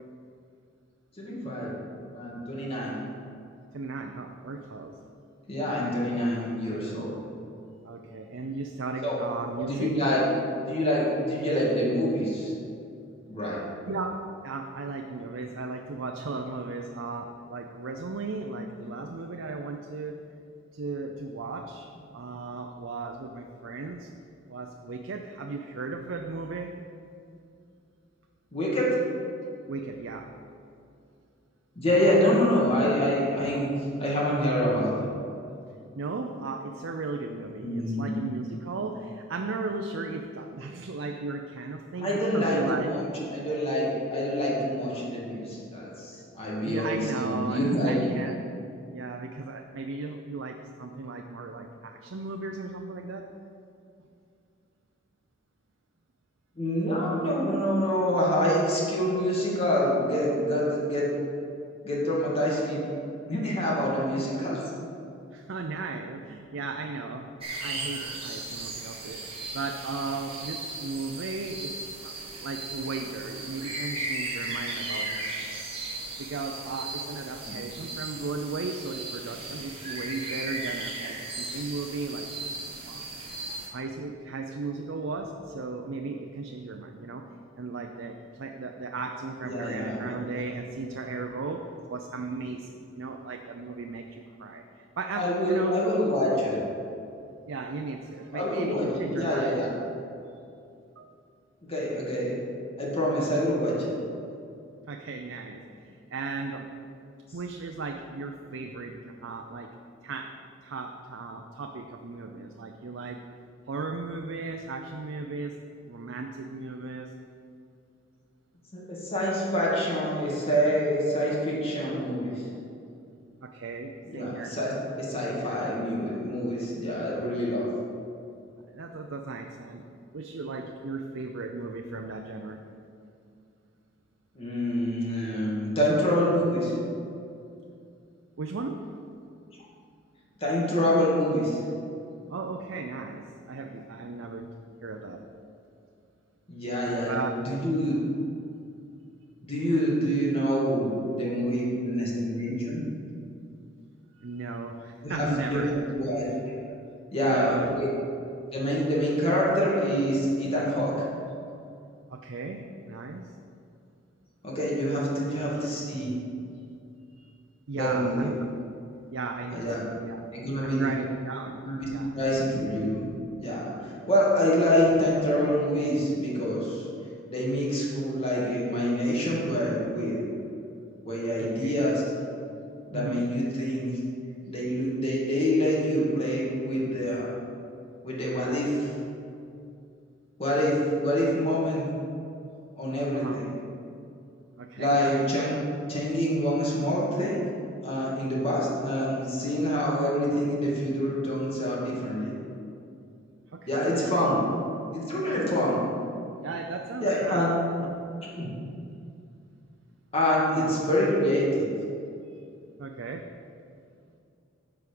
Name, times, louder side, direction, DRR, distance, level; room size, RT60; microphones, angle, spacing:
voice 1, 1.2-1.7 2.1-3.0 5.5-7.1 9.0-9.2 9.6-10.2 10.6-12.5 13.3-13.6 28.5-29.0 31.8-33.7 34.0-35.0 37.6-38.1 42.0-48.1 56.6-61.1 61.8-62.8 63.3-64.6 77.5-77.6 89.4-90.1 95.2-96.6 98.3-99.7 101.6-102.4 102.8-103.9 118.7-122.5 124.1-127.7 134.3-136.7 140.4-141.6 146.5-147.1 147.5-148.0 149.4-152.8 155.0-155.6 155.9-156.2 157.1-157.9 158.5-160.9 164.4-166.1 167.7-168.3 169.5-169.8 170.3-170.9 171.6-176.9 177.3-180.2 181.0-182.0 182.9-184.0 184.5-187.3 188.0-188.9 190.4-191.9 192.8-193.5 194.8-197.4 197.8-202.3 203.7-204.4 204.9-205.8 207.0-207.6 208.2-208.5 210.1-211.7, equal, 30° left, -5 dB, 2.3 m, -26 dB
voice 2, 3.7-5.0 7.8-10.0 13.9-20.2 20.7-24.1 24.5-26.7 29.7-30.3 35.9-43.1 45.3-45.4 46.2-46.3 46.6-48.4 48.9-53.3 54.0-54.1 65.3-72.1 72.4-75.6 76.2-82.3 82.9-83.3 83.7-87.3 87.6-96.1 97.5-99.6 101.0-101.1 104.9-106.7 107.3-109.8 110.0-110.4 110.6-113.3 113.7-117.1 123.4-124.6 128.7-129.8 130.1-132.6 138.4-138.9 142.3-144.5 144.8-145.2 147.1-147.4 151.1-151.2 154.1-156.1 157.2-157.9 162.1-163.3 165.1-165.3 167.1-167.3 167.7-168.6 169.1-170.2 170.6-172.2 178.8-178.9 181.4-181.9 182.9-183.3 193.1-193.4 194.6-195.3 203.5-204.5 205.3-205.6 206.4-208.0 210.5-210.9 212.3-212.4 212.8-213.3, right 3 dB, 85° right, 4 dB, 0.5 m, -36 dB
sound 1, 67.4-83.7, right 2 dB, 30° right, 1.4 m, -36 dB
10.5 x 4.9 x 6.9 m, 2.5 s
head